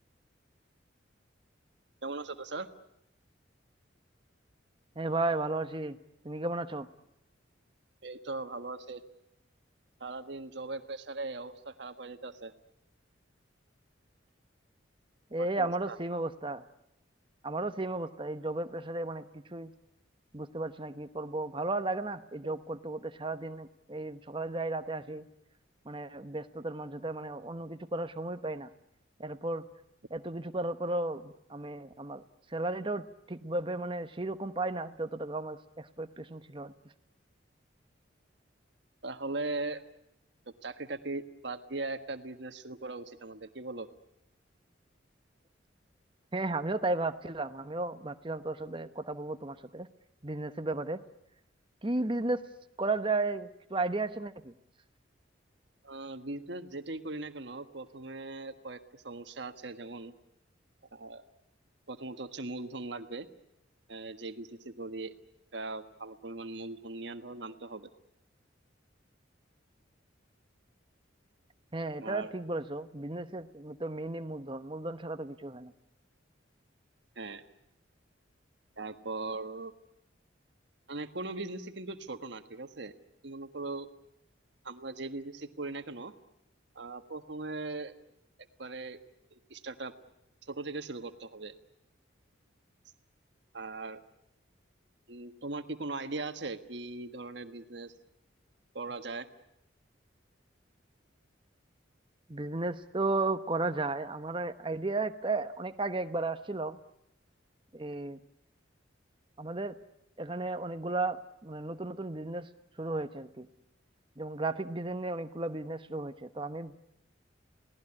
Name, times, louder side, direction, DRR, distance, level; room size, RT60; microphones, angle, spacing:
voice 1, 2.0-2.7 8.0-9.0 10.0-12.5 15.3-16.0 39.0-39.8 40.6-43.9 55.8-60.1 60.9-61.2 61.9-63.3 63.9-65.1 65.5-67.9 72.0-72.3 77.1-77.4 78.8-79.7 80.9-82.9 83.2-83.9 84.6-86.1 86.7-87.9 88.6-89.0 89.3-89.9 90.4-91.5 93.5-94.0 95.1-97.9 98.7-99.3, right 3 dB, 60° right, 8 dB, 1.5 m, -39 dB
voice 2, 5.0-6.0 6.2-6.9 15.3-16.6 17.4-19.7 20.3-25.3 25.8-28.7 29.2-29.6 30.1-32.2 32.5-36.7 46.3-49.9 50.2-51.0 51.8-52.4 52.8-54.5 71.7-75.7 102.3-106.8 107.7-108.2 109.4-109.8 110.2-112.5 112.8-113.5 114.2-116.7, right 2 dB, 25° right, 10 dB, 1.0 m, -34 dB
28.5 x 18.5 x 9.8 m, 0.85 s
head